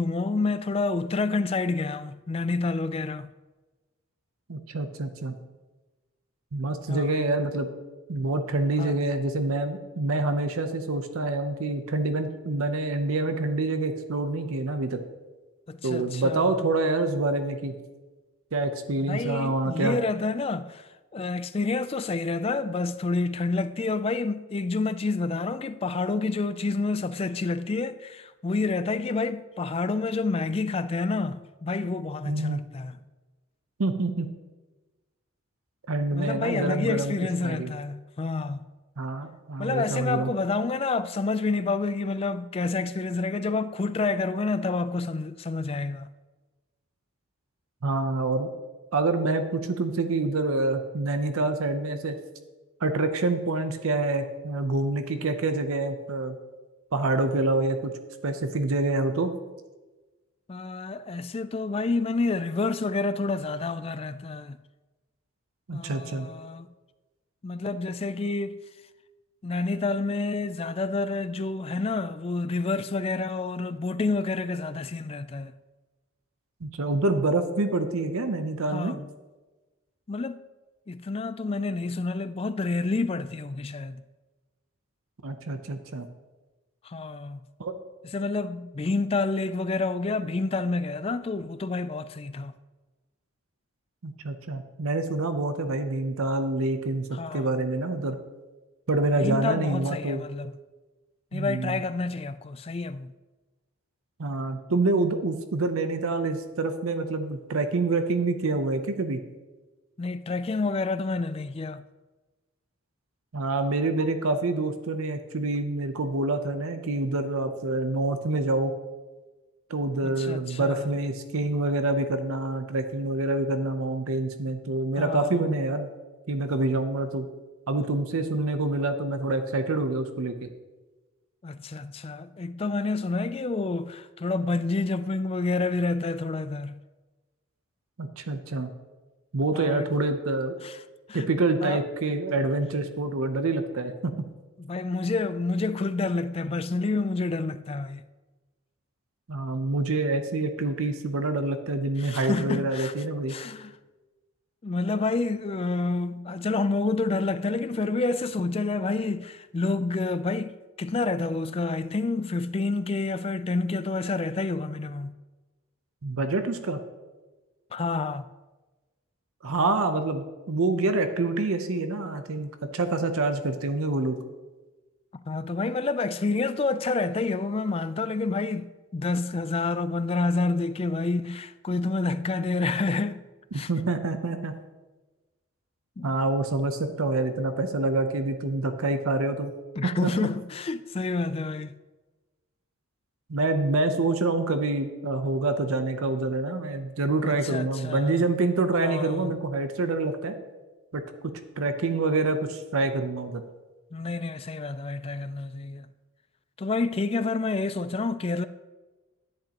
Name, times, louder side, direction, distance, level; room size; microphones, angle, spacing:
voice 1, 0.0-3.3 6.9-7.3 8.8-9.0 15.7-16.5 19.0-33.0 36.1-38.6 39.6-46.1 60.5-64.6 65.7-66.7 67.4-68.6 69.4-75.5 78.7-79.1 80.1-80.4 80.9-84.0 86.8-87.4 88.0-92.5 97.1-97.5 99.2-100.5 101.3-103.1 110.0-111.9 120.0-120.9 125.0-125.5 131.4-136.8 139.5-139.9 140.6-140.8 141.1-141.3 141.6-141.8 144.6-148.0 152.0-152.9 153.3-153.7 154.6-165.2 167.7-168.3 175.1-183.2 183.5-183.7 186.0-186.1 189.8-191.8 197.3-198.3 198.8-199.3 203.9-205.9 206.6-208.5, left 3 dB, 25° left, 0.3 m, -29 dB
voice 2, 4.5-5.3 6.5-7.7 8.1-15.0 15.8-17.7 18.5-20.0 32.2-32.6 33.8-34.3 35.9-37.7 39.0-40.3 47.8-48.5 48.9-52.2 52.8-56.4 56.9-57.9 58.2-59.3 65.7-66.3 76.6-78.9 85.2-86.1 87.6-87.7 94.0-98.2 98.9-100.2 101.3-101.8 104.2-109.2 113.3-118.7 119.7-125.9 126.3-127.3 127.7-130.5 138.0-138.7 139.3-140.5 141.1-144.2 149.3-153.4 166.0-166.8 169.4-174.2 183.7-184.6 186.0-189.5 189.8-190.3 193.3-200.3 200.9-203.4, right 2 dB, 80° right, 0.7 m, -27 dB
10.5 x 10.5 x 2.9 m
head